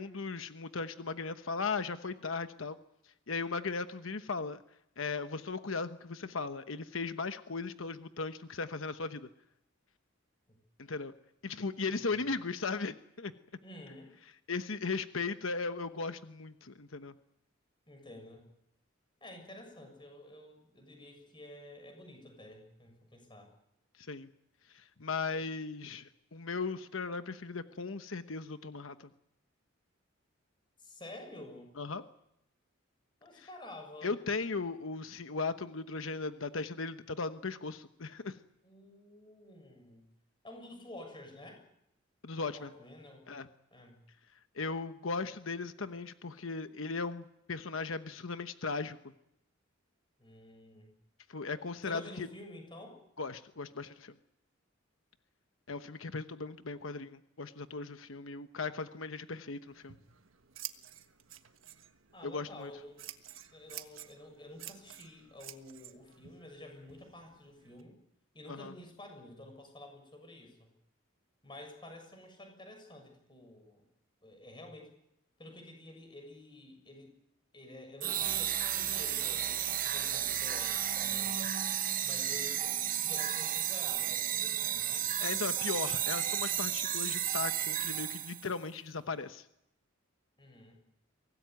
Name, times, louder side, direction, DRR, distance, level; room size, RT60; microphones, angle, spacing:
voice 1, 0.0-2.8 3.3-4.6 5.0-9.3 10.8-11.1 11.4-13.3 14.5-17.1 24.0-24.3 24.7-29.1 31.8-32.0 33.4-33.5 34.0-38.4 42.2-42.7 43.3-43.5 44.5-49.1 51.3-52.3 53.2-54.1 55.7-60.0 62.2-62.7 68.5-68.7 85.2-89.5, left 4 dB, 75° left, 10 dB, 1.1 m, -37 dB
voice 2, 11.8-12.3 13.6-14.1 17.9-18.5 19.2-23.5 30.8-31.7 33.2-34.2 38.6-40.0 40.4-41.6 42.6-44.0 50.2-50.9 51.8-53.0 62.1-63.1 63.5-68.0 68.3-70.7 71.4-73.8 74.2-74.9 75.4-77.2 77.5-81.6 82.0-85.1 90.4-90.8, left 1 dB, 25° left, 5 dB, 6.9 m, -50 dB
Scissors, 59.7-67.8, right 12 dB, 75° right, 1.4 m, -50 dB
sound 1, 78.0-88.5, right 10 dB, 45° right, 1.0 m, -33 dB
24.0 x 18.0 x 9.5 m, 0.79 s
head